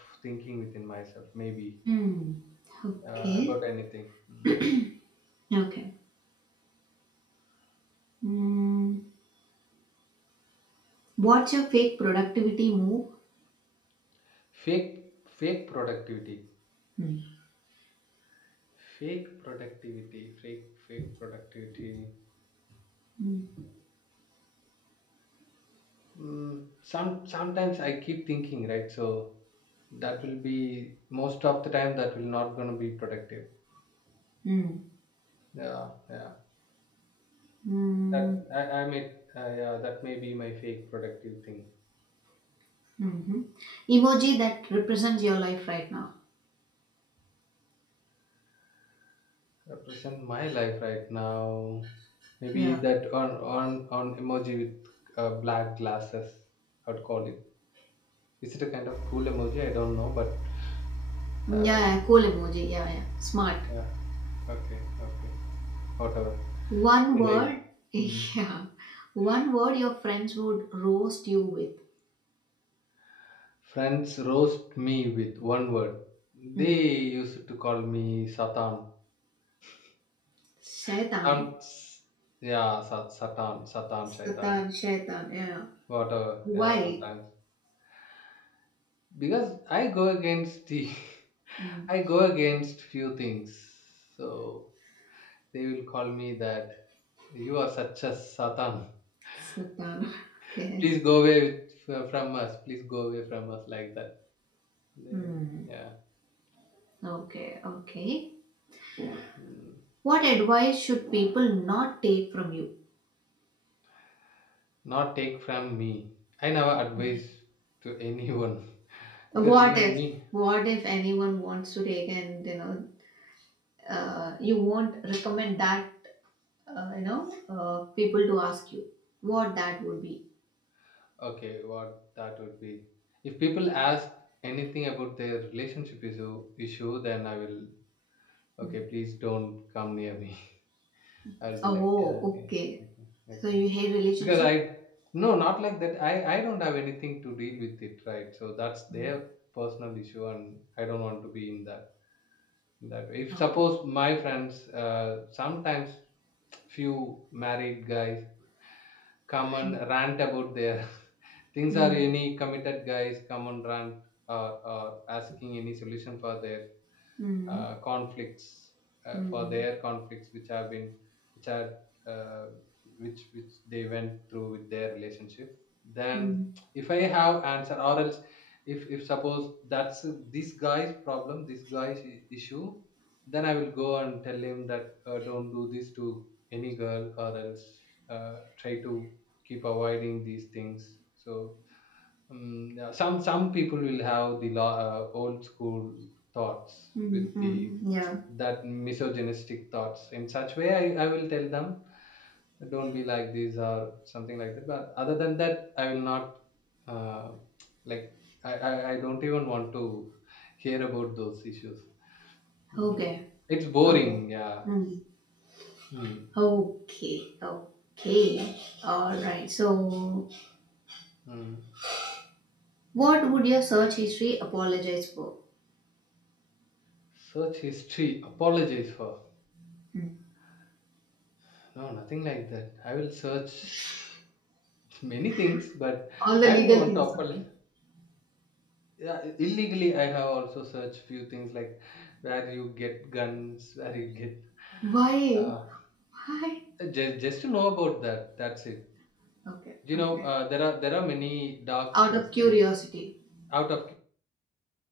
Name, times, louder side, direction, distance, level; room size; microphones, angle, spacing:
voice 1, 0.0-1.7 3.0-4.5 14.5-15.1 15.4-16.4 18.8-20.6 20.9-22.1 26.1-29.3 29.9-33.4 35.5-36.3 38.1-41.6 49.7-51.9 52.4-54.8 55.2-56.3 56.9-57.3 58.4-60.8 61.5-61.9 63.7-63.9 64.5-65.1 66.0-66.7 67.1-67.5 68.0-68.3 69.3-69.4 73.1-76.1 76.3-78.9 79.6-79.9 80.8-82.0 82.4-84.6 85.9-87.2 87.9-88.4 89.1-91.2 91.5-93.8 94.2-94.6 95.1-96.8 97.3-98.9 99.2-99.6 100.4-104.1 105.0-105.4 105.7-105.9 109.4-109.8 113.9-114.0 114.8-116.1 116.4-117.4 117.8-120.1 131.2-132.8 133.2-137.7 138.6-140.5 141.4-142.4 143.3-143.4 144.2-149.3 149.6-151.8 152.8-156.0 156.7-158.2 158.6-163.9 164.3-166.7 167.5-168.7 169.0-170.2 170.5-170.9 171.4-171.8 172.1-172.6 173.0-173.4 173.7-175.5 175.8-176.3 176.7-182.7 183.3-186.2 186.5-187.7 188.1-189.1 189.5-190.9 191.3-191.5 192.3-196.0 196.3-197.7 198.3-202.3 202.6-206.3 206.9-207.4 207.9-208.0 208.4-211.7 212.1-212.3 212.7-213.1 213.5-214.7 215.9-216.2 221.3-221.6 227.2-229.2 231.5-234.2 234.9-237.5 239.0-244.9 245.3-245.6 246.8-248.8 249.8-252.5 253.5-253.9, left 5 dB, 45° left, 0.6 m, -32 dB
voice 2, 1.9-2.4 2.7-3.5 4.4-4.9 5.5-5.9 8.2-9.0 11.2-13.1 17.0-17.3 21.0-21.1 23.2-23.7 34.4-34.8 37.6-38.4 43.0-46.1 49.9-50.0 50.5-50.6 52.5-52.8 61.5-63.6 66.7-67.6 67.9-71.7 76.6-76.8 80.6-81.4 84.2-85.7 86.5-87.0 90.8-90.9 91.6-91.9 97.2-97.3 99.4-100.8 105.1-105.7 107.0-108.3 108.7-109.4 110.0-112.7 117.0-117.2 119.3-120.0 120.3-122.8 123.8-125.9 126.7-128.8 129.2-130.1 138.6-138.8 141.3-141.4 141.6-142.8 143.4-144.3 148.9-149.1 153.3-153.4 159.6-159.7 161.7-162.0 167.2-167.7 169.1-169.6 176.1-176.5 197.0-198.2 212.8-213.2 213.9-214.1 214.6-215.0 215.5-217.7 218.0-220.5 220.9-221.0 221.7-222.2 222.9-225.3 229.9-230.1 233.6-234.1 235.3-235.5 236.2-237.0 237.3-237.4 244.8-245.8 246.1-246.6 249.5-249.6 249.9-250.0 251.9-253.1 253.4-253.5, right 2 dB, 25° right, 0.4 m, -27 dB
sound 1, 58.9-66.8, right 1 dB, 15° left, 0.9 m, -35 dB
4.4 x 2.2 x 2.3 m
cardioid pair, 160°, 18 cm